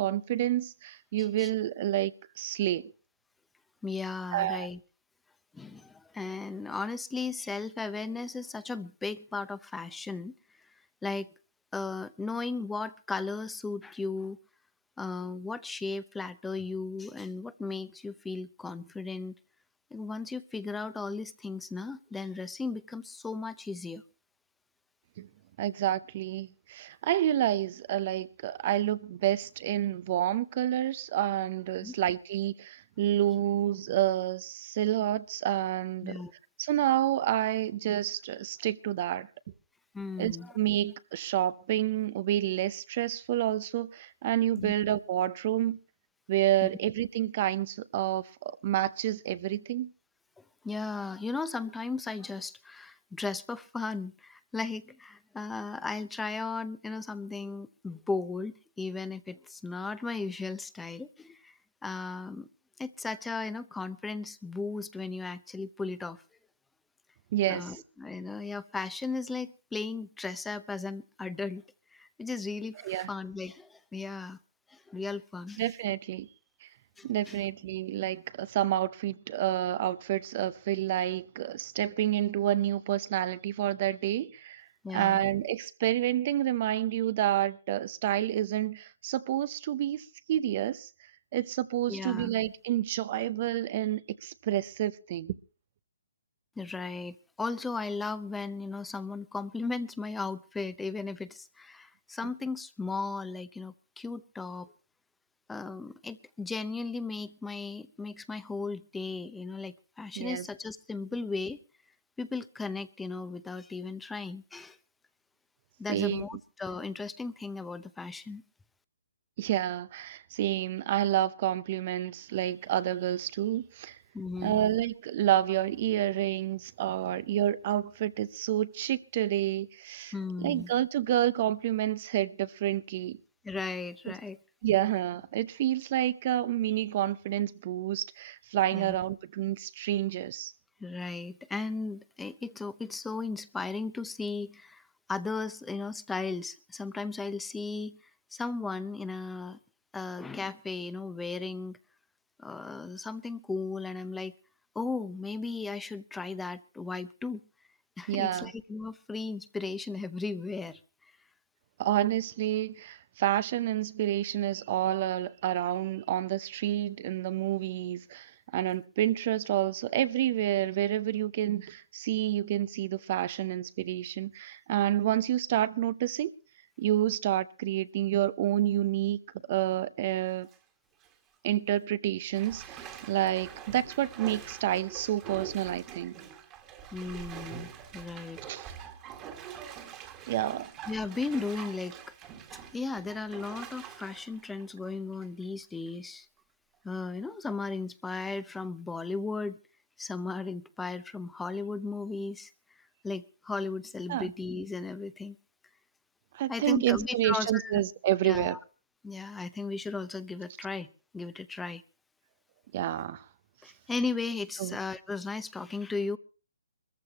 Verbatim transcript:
confidence you will like slay. Yeah, right. And honestly, self awareness is such a big part of fashion. Like uh, knowing what colors suit you, uh, what shape flatter you, and what makes you feel confident. Like once you figure out all these things, na, then dressing becomes so much easier. Exactly. I realize uh, like uh, I look best in warm colors and uh, slightly loose uh, silhouettes, and Yeah. so now I just uh, stick to that. It's Hmm. make shopping way less stressful also, and you build a wardrobe where everything kinds of uh, matches everything. Yeah, you know, sometimes I just dress for fun. Like, uh, I'll try on, you know, something bold, even if it's not my usual style. Um, it's such a, you know, confidence boost when you actually pull it off. Uh, Yes. you know, yeah, fashion is like playing dress up as an adult, which is really Yeah, fun. Like, yeah, real fun. definitely. Definitely, like uh, some outfit uh, outfits uh, feel like uh, stepping into a new personality for that day, Yeah. and experimenting remind you that uh, style isn't supposed to be serious. It's supposed to be Yeah. like enjoyable and expressive thing. Right. Also, I love when, you know, someone compliments my outfit, even if it's something small, like, you know, cute top. Um, it genuinely make my makes my whole day. You know, like fashion is Yes. such a simple way people connect, you know, without even trying. That's the Same. most uh, interesting thing about the fashion. Yeah, same. I love compliments like other girls too. Uh, Mm-hmm. like, love your earrings or your outfit is so chic today. Like, Hmm. girl to girl compliments hit differently. Right, It's- right. Yeah, it feels like a mini confidence boost flying Yeah. around between strangers. Right, and i- it's so it's so inspiring to see others, you know, styles. Sometimes I'll see someone in a, a cafe, you know, wearing uh, something cool, and I'm like, oh, maybe I should try that vibe too. It's Yeah. like, you know, free inspiration everywhere. Honestly, fashion inspiration is all ar- around on the street, in the movies, and on Pinterest also. Everywhere, wherever you can see, you can see the fashion inspiration. And once you start noticing, you start creating your own unique uh, uh, interpretations. Like that's what makes style so personal, I think. Mm, right. Yeah. We have been doing like, yeah, there are a lot of fashion trends going on these days. Uh, you know, some are inspired from Bollywood, some are inspired from Hollywood movies, like Hollywood Yeah. celebrities and everything. I I think think we should also, inspirations is yeah, everywhere. yeah, I think we should also give it a try. Give it a try. Yeah. Anyway, it's So uh, it was nice talking to you.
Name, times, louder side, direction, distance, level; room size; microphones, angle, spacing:
voice 1, 0.0-2.9 4.3-4.7 25.2-25.3 25.6-36.2 36.6-39.3 40.2-45.8 46.3-49.9 67.3-67.7 72.8-73.1 75.6-76.3 76.6-76.7 77.0-84.7 84.9-90.9 91.3-95.4 110.2-110.4 115.9-116.2 119.4-124.0 124.4-130.1 130.4-133.2 134.6-140.5 158.1-158.5 161.8-176.3 176.8-179.2 179.5-180.5 181.4-186.1 188.5-188.7 190.3-190.7 204.1-204.3 206.3-208.6 212.7-213.3 214.6-214.8, right 13 dB, 40° right, 0.6 m, -29 dB
voice 2, 1.2-1.5 3.8-4.8 5.5-10.3 11.0-11.3 11.7-14.4 15.0-19.4 19.9-24.0 31.8-31.9 36.0-36.3 39.9-40.5 44.6-44.7 46.6-46.7 50.4-61.5 61.8-62.5 62.8-66.2 67.5-71.6 71.9-74.4 74.7-75.6 77.0-77.4 84.8-85.2 91.9-92.4 96.6-104.7 105.5-111.6 112.2-114.8 115.8-118.4 124.1-124.6 130.1-130.7 133.4-134.4 138.7-139.0 140.8-148.0 148.3-149.6 149.9-151.8 152.4-154.3 154.7-157.4 158.0-161.1 186.9-188.4 189.5-189.6 190.9-192.0 192.7-196.3 196.8-199.6 200.0-202.5 203.0-205.4 206.5-207.8 208.2-208.6 209.0-210.9 211.1-211.8 213.6-216.2, left 4 dB, 5° left, 0.7 m, -36 dB
Bathtub (filling or washing), 180.2-180.6 181.0-181.1 182.3-195.4 195.9-196.0, right 8 dB, 20° right, 1.7 m, -45 dB
23.0 x 14.5 x 3.0 m
hypercardioid pair, 145°, 0 cm